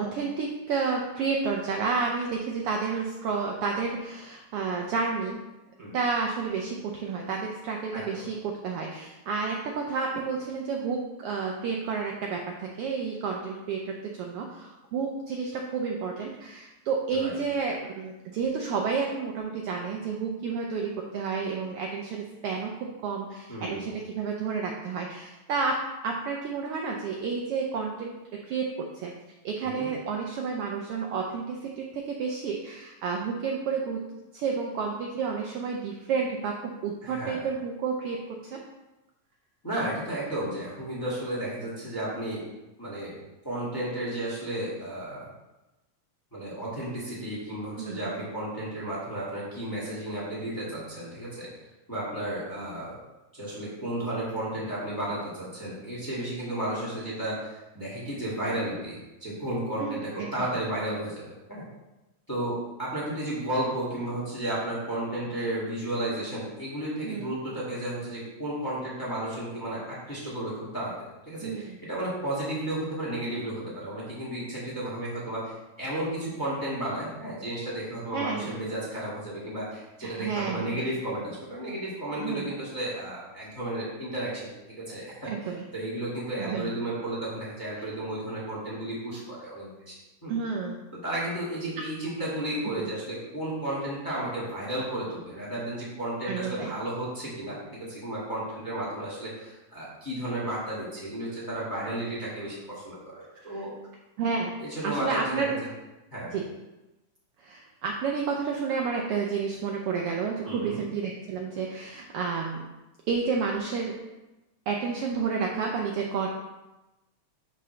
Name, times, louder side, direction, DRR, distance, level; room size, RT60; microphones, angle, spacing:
voice 1, 0.0-5.5 5.9-29.1 29.4-38.6 47.8-48.1 59.8-60.5 67.0-67.4 71.4-71.8 78.1-78.5 80.0-80.8 82.2-82.6 85.2-85.6 86.4-86.7 90.3-90.8 92.8-92.9 96.3-96.7 103.4-103.6 104.2-104.5 104.8-105.6 106.3-106.5 107.4-112.7 113.1-114.0 114.7-116.3, right 5 dB, 85° right, 0 dB, 1.3 m, -31 dB
voice 2, 7.9-8.3 17.1-17.4 23.5-23.9 29.6-29.9 37.0-37.5 39.6-42.4 42.8-43.2 43.4-45.3 46.3-51.5 51.9-53.0 53.3-61.6 62.3-69.8 70.1-70.9 71.2-89.9 90.2-90.3 91.0-103.7 104.6-105.4 106.1-106.3 110.4-110.8, right 1 dB, 10° left, -7 dB, 1.5 m, -33 dB
10.5 x 3.9 x 3.3 m, 1.0 s
omnidirectional pair, 3.3 m